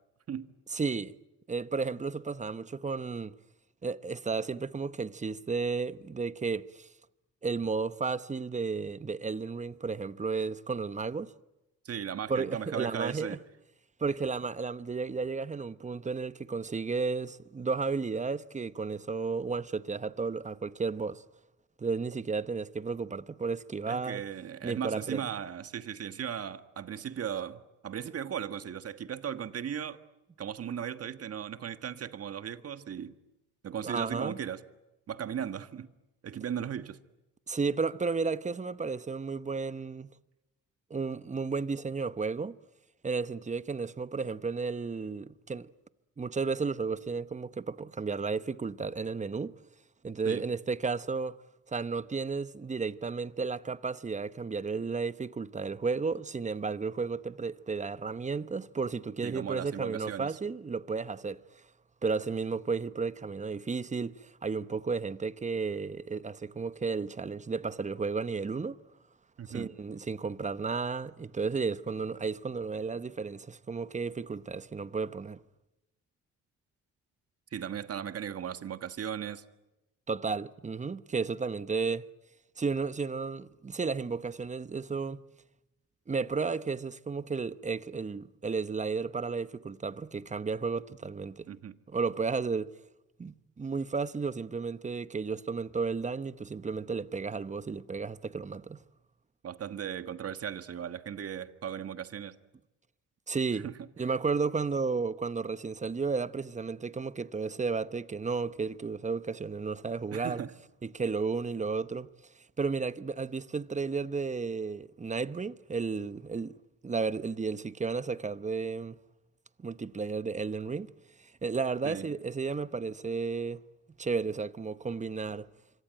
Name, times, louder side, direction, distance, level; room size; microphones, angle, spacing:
voice 1, 0.7-1.1 1.5-3.3 3.8-6.9 7.4-11.3 12.3-13.4 14.0-21.2 21.8-24.2 24.6-25.2 33.8-34.4 37.5-40.1 40.9-42.6 43.0-45.7 46.2-49.5 50.0-51.4 51.7-61.4 62.0-68.8 69.5-75.4 80.1-82.0 82.6-85.2 86.1-91.4 91.9-92.7 93.2-98.8 103.3-103.7 104.0-110.4 110.8-112.1 112.6-116.5 116.8-119.0 119.6-120.9 121.4-123.6 124.0-125.5, right 4 dB, 25° right, 0.9 m, -33 dB
voice 2, 11.8-13.4 23.9-30.0 30.4-33.1 33.6-34.6 35.1-35.9 36.2-37.0 50.2-50.4 59.2-60.4 69.4-69.7 77.5-79.4 91.5-91.7 99.4-102.3 103.6-103.7 110.1-110.5 121.8-122.1, right 8 dB, 50° right, 1.5 m, -37 dB
25.5 x 24.0 x 8.9 m
cardioid pair, 90°, 30 cm